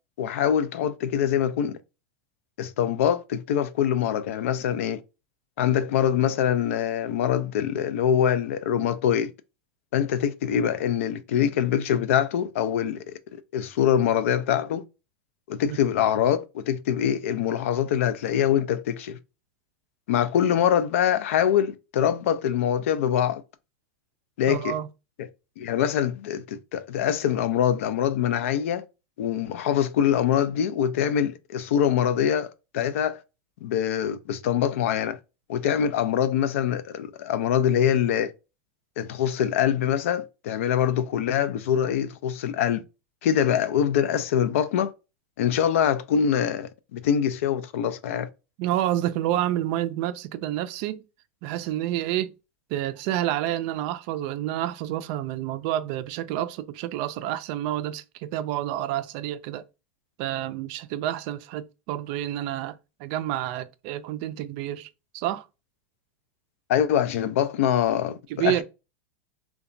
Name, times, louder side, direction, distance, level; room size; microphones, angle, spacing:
voice 1, 0.2-1.8 2.6-5.0 5.6-9.3 9.9-13.2 13.5-14.8 15.5-19.2 20.1-23.4 24.4-24.8 25.2-25.3 25.6-28.8 29.2-33.2 33.6-35.2 35.5-38.3 39.0-42.8 43.2-44.9 45.4-48.3 66.7-68.6, left 9 dB, 80° left, 0.4 m, -24 dB
voice 2, 24.5-24.9 48.6-51.0 51.4-52.3 52.7-59.6 60.2-64.9 65.1-65.5 68.3-68.6, right 13 dB, 55° right, 0.3 m, -29 dB
2.8 x 2.2 x 2.5 m
supercardioid pair, 125°, 7 cm